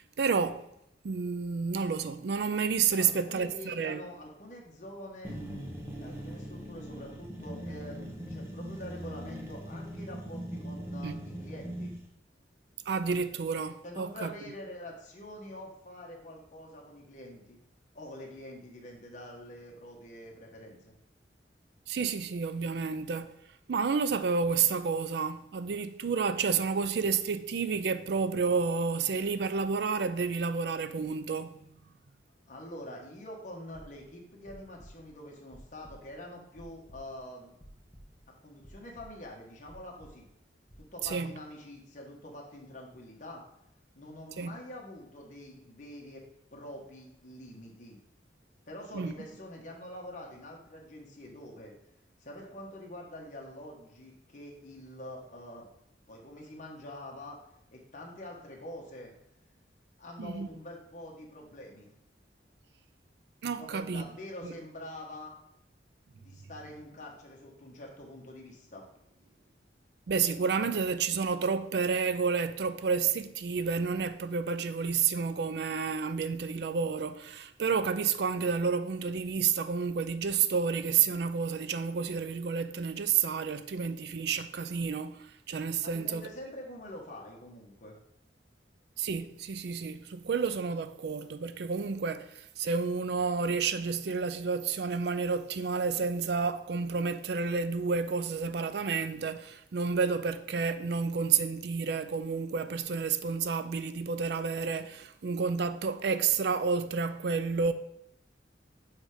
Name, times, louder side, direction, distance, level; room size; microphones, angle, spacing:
voice 1, 0.2-0.6 1.0-4.0 11.0-11.1 12.9-14.3 21.9-23.3 23.7-31.6 41.0-41.4 44.4-44.6 48.9-49.1 60.2-60.5 63.4-64.0 64.4-64.5 70.1-86.2 89.0-92.3 92.6-107.7, right 5 dB, 65° right, 0.4 m, -30 dB
voice 2, 3.0-5.4 6.0-11.9 13.8-17.6 17.9-20.9 32.5-37.5 38.3-40.2 40.9-43.4 43.9-46.2 46.5-48.0 48.7-51.7 52.2-55.7 56.1-57.4 57.7-59.1 60.0-61.9 63.6-65.3 66.1-68.9 85.8-88.0, left 1 dB, 45° left, 1.3 m, -46 dB
sound 1, 5.2-12.0, equal, 15° right, 0.9 m, -40 dB
sound 2, 33.7-38.3 38.6-39.4 39.6-40.3 40.7-41.3, equal, 10° left, 1.3 m, -54 dB
6.4 x 3.3 x 5.0 m
head